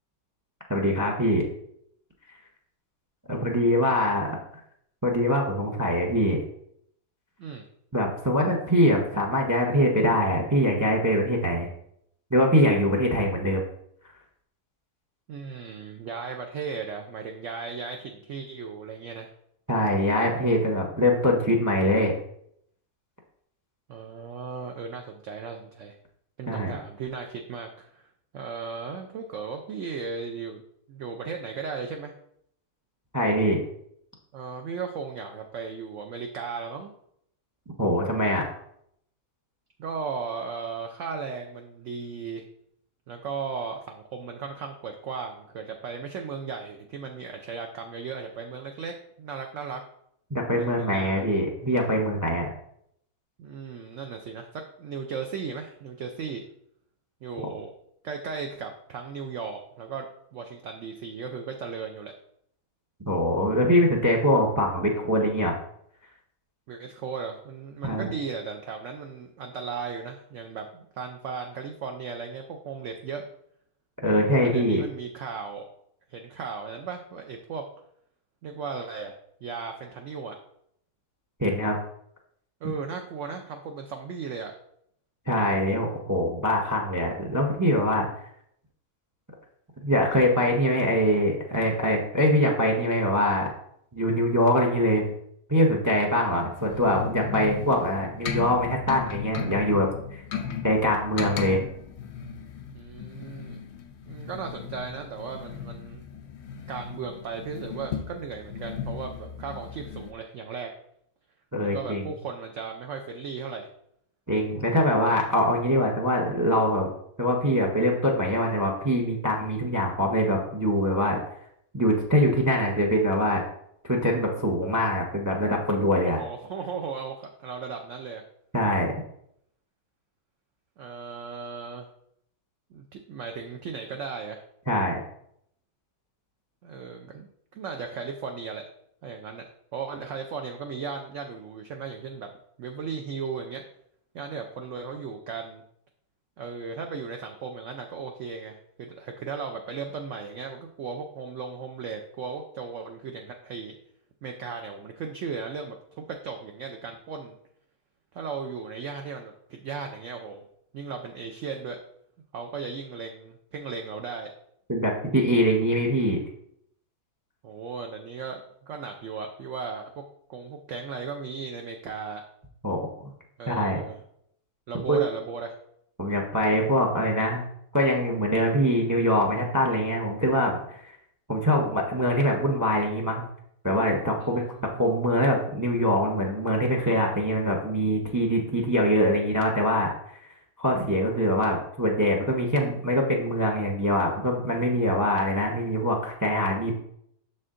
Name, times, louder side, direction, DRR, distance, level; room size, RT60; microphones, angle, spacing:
voice 1, 0.7-1.4 3.3-4.3 5.0-6.4 7.9-11.7 12.3-13.6 19.7-22.1 26.5-26.7 33.1-33.6 37.8-38.4 50.3-52.5 63.1-65.6 67.8-68.1 74.0-74.8 81.4-81.8 85.3-88.1 89.8-93.5 93.9-95.1 95.5-100.2 100.6-101.6 111.5-112.1 114.3-116.9 117.2-121.2 121.7-123.4 123.8-126.2 128.5-128.9 134.7-135.0 164.7-166.2 172.6-172.8 173.5-173.8 174.9-175.0 176.0-177.5 177.7-180.9 181.3-183.3 183.6-184.4 184.8-189.9 190.6-196.8, equal, 25° right, 1 dB, 0.4 m, -23 dB
voice 2, 15.3-19.3 23.9-26.0 26.4-28.1 28.3-30.6 30.9-32.1 34.3-36.9 39.8-42.4 43.1-49.8 50.5-51.3 53.4-56.4 57.2-57.7 58.0-60.1 60.3-62.1 66.7-73.2 74.4-75.6 76.1-77.6 78.4-80.3 82.6-84.5 102.7-103.6 104.0-106.0 106.7-110.7 111.6-113.7 126.2-128.2 130.8-131.9 132.7-134.4 136.6-137.3 137.5-138.6 139.0-139.5 139.7-142.3 142.6-143.6 144.1-145.6 146.4-153.7 154.2-157.4 158.1-160.5 160.7-161.8 162.3-164.3 167.4-169.9 170.3-172.2 173.4-174.0 174.7-175.5 184.2-184.9, right 5 dB, 65° right, 4 dB, 0.8 m, -36 dB
sound 1, 96.5-110.1, left 7 dB, 60° left, 0.7 m, -36 dB
6.5 x 4.3 x 3.7 m, 0.71 s
omnidirectional pair, 1.6 m